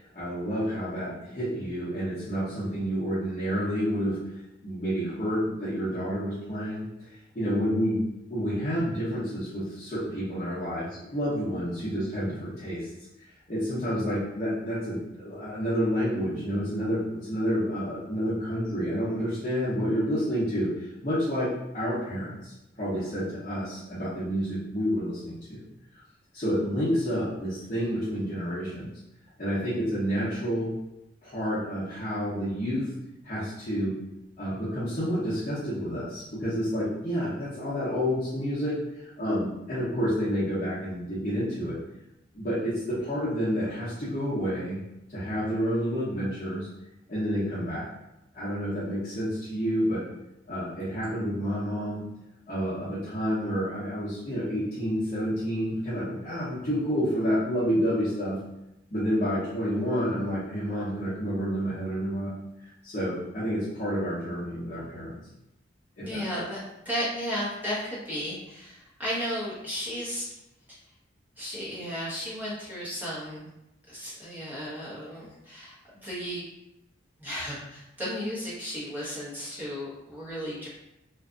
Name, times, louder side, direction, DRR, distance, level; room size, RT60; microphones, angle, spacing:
voice 1, 0.0-4.2 4.6-6.8 7.3-8.0 8.3-12.9 13.5-20.7 21.0-25.6 26.3-28.9 29.4-30.7 31.2-32.9 33.2-33.9 34.4-38.8 39.2-41.8 42.3-44.8 45.1-46.7 47.1-47.9 48.3-50.0 50.5-52.0 52.5-58.4 58.9-62.3 62.8-65.2 66.0-66.2, equal, 35° left, -12 dB, 0.7 m, -29 dB
voice 2, 66.0-70.3 71.4-73.5 73.9-76.5 77.2-80.7, equal, 10° right, -9 dB, 0.9 m, -34 dB
2.6 x 2.4 x 2.4 m, 0.89 s
head